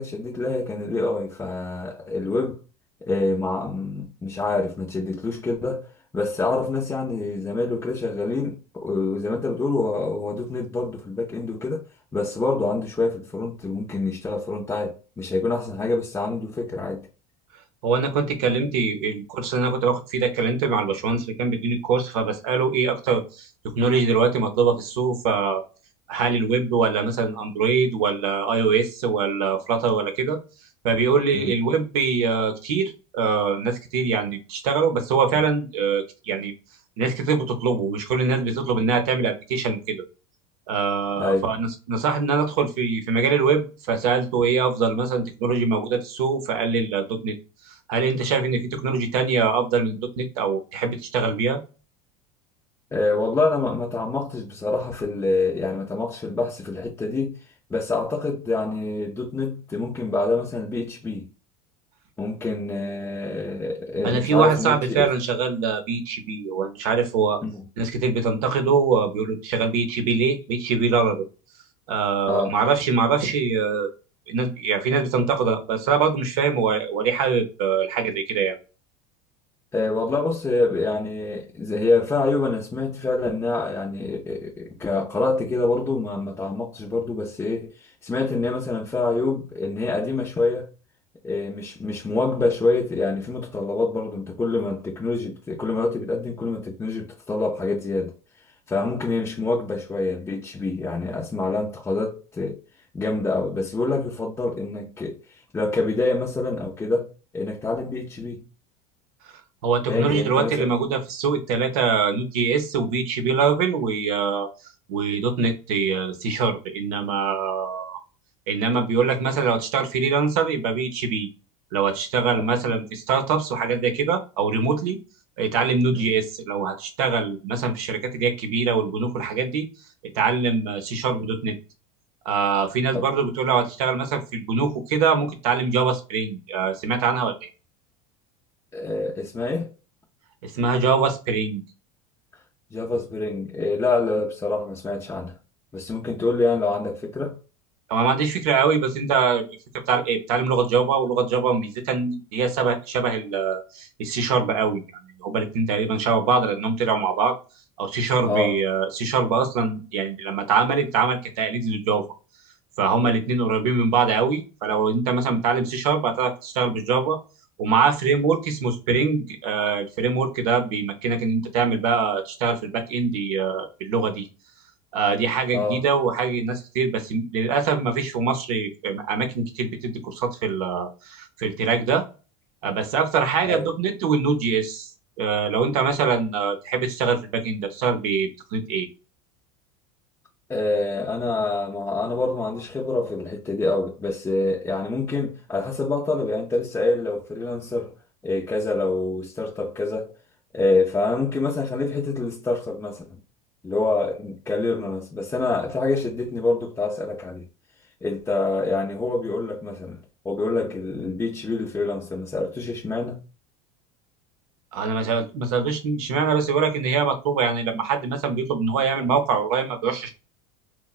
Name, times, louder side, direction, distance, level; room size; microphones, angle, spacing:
voice 1, 0.0-2.6 3.0-5.9 6.1-11.8 12.1-17.0 31.3-31.5 41.2-41.5 52.9-57.4 57.7-61.3 62.2-65.1 67.4-67.6 72.3-72.6 79.7-90.7 91.2-98.1 98.7-102.6 102.9-105.2 105.5-108.4 109.9-110.7 122.4-122.5 125.9-126.1 132.9-133.0 138.7-139.7 142.7-145.3 145.7-147.4 158.3-158.6 175.5-175.8 183.4-183.7 190.5-197.9 198.2-200.1 200.5-203.2 203.6-207.5 208.0-210.0 210.2-213.2, left 3 dB, 15° left, 0.5 m, -26 dB
voice 2, 17.8-23.5 23.7-25.6 26.1-30.4 30.8-36.5 37.0-40.0 40.7-47.3 47.9-51.6 64.0-67.4 67.8-71.2 71.9-73.9 74.3-78.6 109.6-114.5 114.9-118.0 118.5-121.3 121.7-125.0 125.4-129.7 130.1-131.6 132.3-137.5 140.4-141.6 147.9-149.5 149.9-157.4 157.8-162.0 162.8-167.2 167.6-174.3 174.9-182.0 182.6-184.9 185.2-188.9 214.7-220.1, right 5 dB, 80° right, 0.7 m, -23 dB
3.1 x 2.1 x 2.3 m
supercardioid pair, 105°, 19 cm